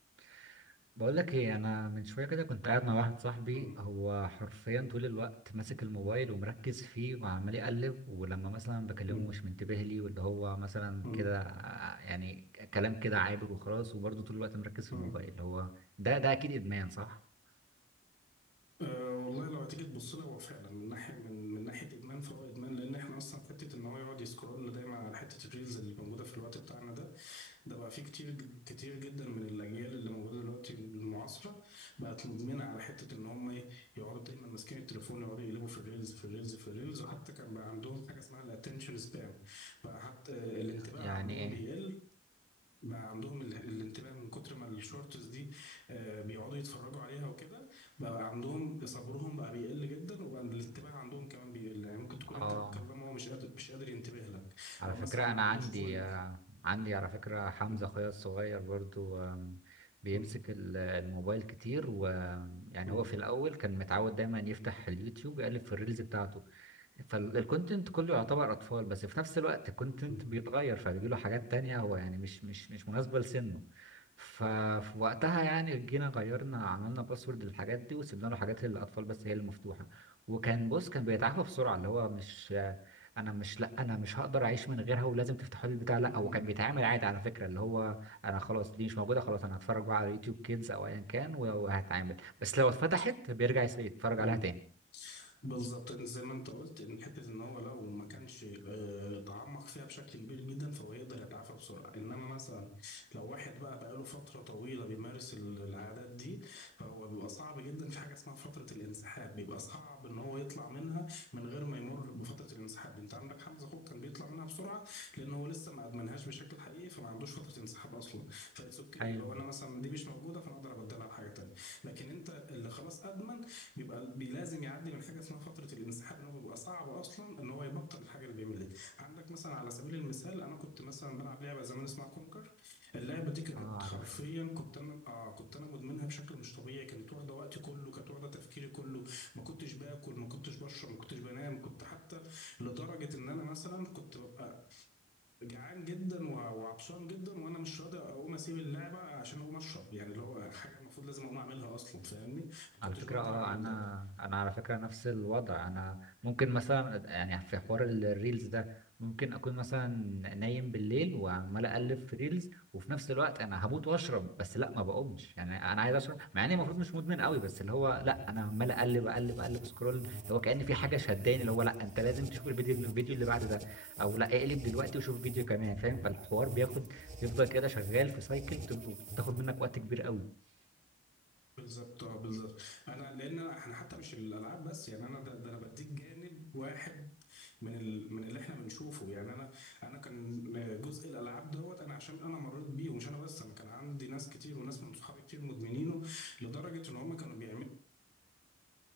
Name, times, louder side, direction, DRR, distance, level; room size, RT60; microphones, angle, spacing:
voice 1, 0.3-0.6 1.0-15.7 16.0-17.2 41.0-41.6 52.3-52.8 54.8-56.4 56.6-66.3 66.5-66.8 67.1-94.6 119.0-119.3 133.6-133.9 152.8-158.7 159.0-180.2, right 2 dB, 90° right, 10 dB, 1.4 m, -35 dB
voice 2, 18.8-42.0 42.8-56.2 57.7-57.8 60.1-60.3 62.9-63.0 70.1-70.3 86.1-86.4 94.2-94.4 94.9-144.9 145.4-154.1 161.8-161.9 181.6-197.6, left 1 dB, 60° left, 3 dB, 4.3 m, -45 dB
sound 1, 165.9-179.7, right 2 dB, 40° right, 0.8 m, -46 dB
29.0 x 21.0 x 2.3 m, 0.42 s
head